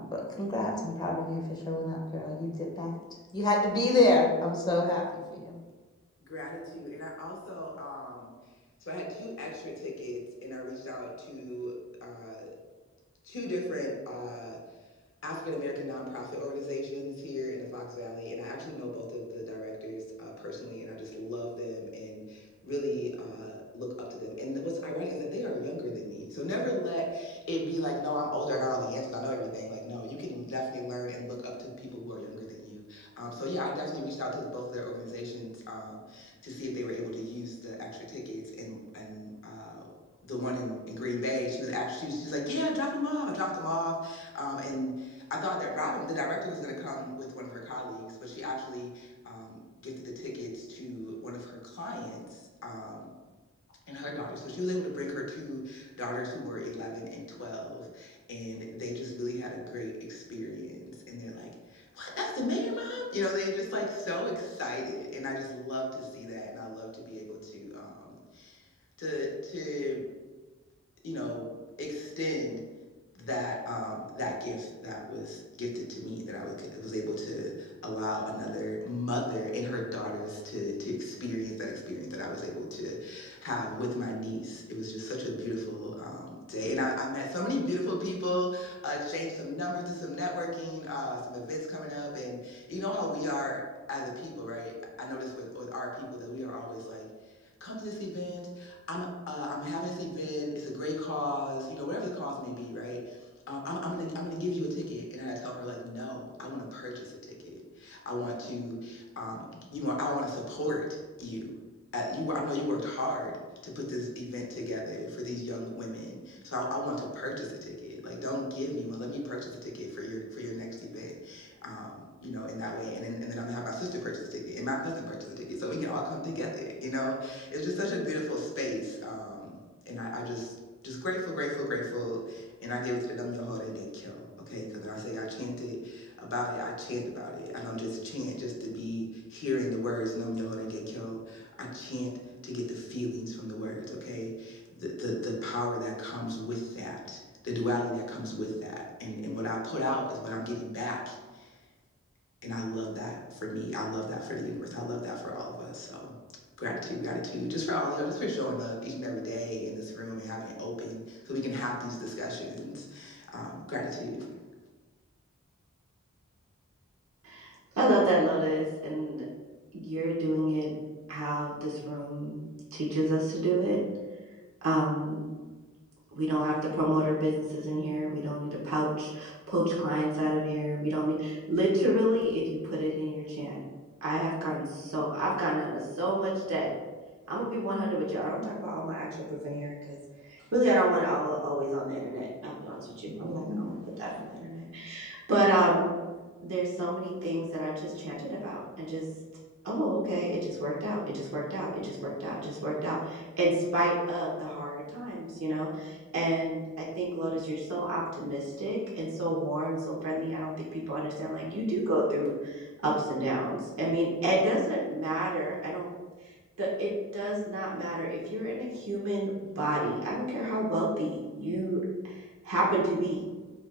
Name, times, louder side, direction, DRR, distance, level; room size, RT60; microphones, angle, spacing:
voice 1, 0.0-3.0 3.3-5.6, left 2 dB, 20° left, 0 dB, 0.4 m, -28 dB
voice 2, 6.2-8.3 8.8-11.7 12.0-12.5 13.2-14.6 15.2-39.9 40.2-53.1 53.9-68.6 69.0-70.0 71.0-71.5 71.8-72.6 73.1-97.3 97.6-111.5 111.9-113.4 113.6-129.6 129.9-130.6 130.8-151.6 152.4-156.1 156.6-164.3, left 1 dB, 65° left, 0 dB, 0.6 m, -35 dB
voice 3, 167.2-169.2 169.7-170.7 171.1-172.4 172.7-173.8 174.6-175.2 176.1-183.6 184.0-186.7 187.3-190.0 190.3-195.9 196.4-199.0 199.6-215.9 216.6-223.2, right 1 dB, 85° right, -4 dB, 0.6 m, -30 dB
4.2 x 2.2 x 2.3 m, 1.3 s
head